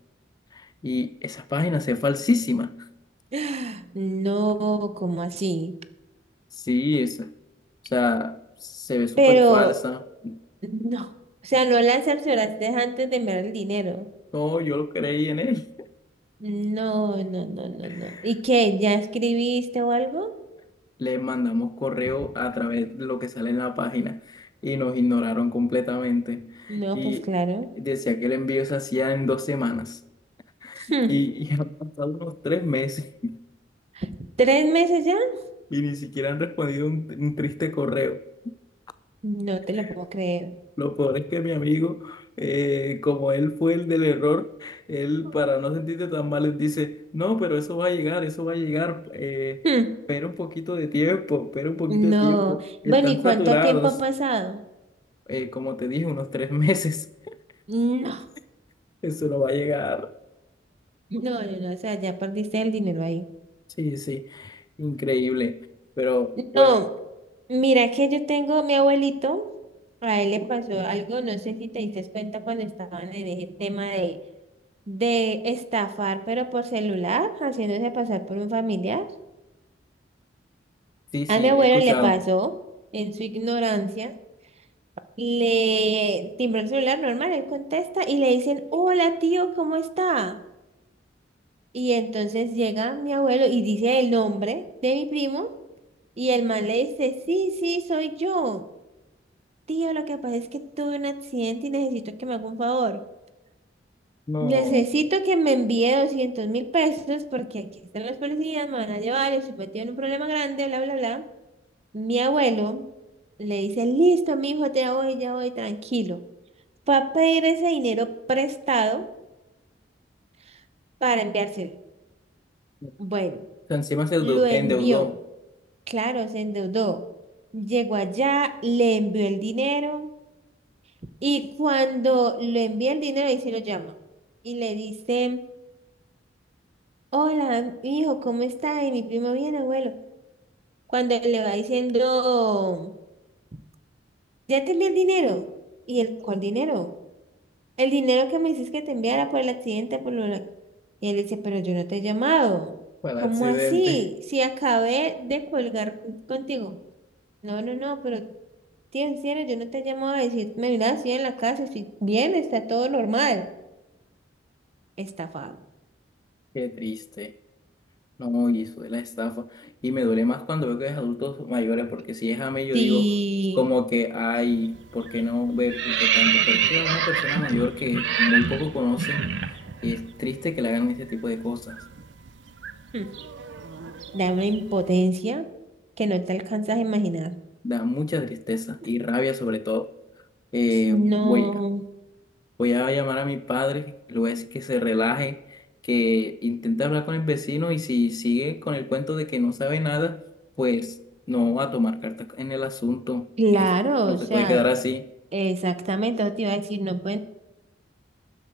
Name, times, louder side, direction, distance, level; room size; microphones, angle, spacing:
voice 1, 0.5-2.9 6.6-7.3 7.9-10.4 14.3-15.7 17.8-18.3 21.0-27.3 27.8-30.0 30.6-33.4 35.7-38.2 39.8-39.9 40.8-49.6 50.1-52.6 52.8-53.9 55.3-57.3 59.0-60.1 63.8-65.6 66.0-66.8 70.8-71.0 81.1-82.2 104.3-104.9 122.8-122.9 123.7-125.1 153.0-154.0 166.5-167.3 168.2-173.1 173.5-179.2 179.5-181.8 187.6-189.9 190.5-191.6 192.6-200.2 200.6-201.0 201.3-203.3 204.1-205.1, left 3 dB, 20° left, 0.3 m, -26 dB
voice 2, 3.3-5.7 9.2-9.7 10.6-11.1 11.4-14.1 16.4-20.3 26.7-27.7 30.9-31.1 34.0-34.1 34.4-35.4 39.2-40.5 45.2-45.3 49.6-49.9 51.9-52.6 52.8-54.6 57.7-58.2 61.1-63.3 66.5-66.8 67.5-69.5 70.0-74.2 74.9-79.1 81.3-82.5 82.9-84.1 85.2-90.4 91.7-95.5 96.2-98.6 99.7-103.0 104.4-111.2 111.9-112.8 113.4-116.2 116.9-119.1 121.0-121.7 123.0-123.4 124.2-125.1 125.9-127.0 127.5-130.1 131.2-133.9 134.4-135.4 137.1-139.9 140.9-142.9 144.5-145.5 145.9-146.9 147.8-150.4 151.0-152.7 153.2-156.8 157.4-158.2 158.9-163.5 165.0-165.6 172.7-173.7 182.9-183.1 184.1-185.5 186.0-187.4 190.8-191.8 203.4-204.6 205.3-207.2, right 2 dB, 35° right, 0.7 m, -24 dB
sound 1, 174.5-174.8 175.1-180.0 180.3-180.5 180.8-184.8, right 9 dB, 85° right, 0.5 m, -26 dB
12.5 x 10.0 x 4.6 m
head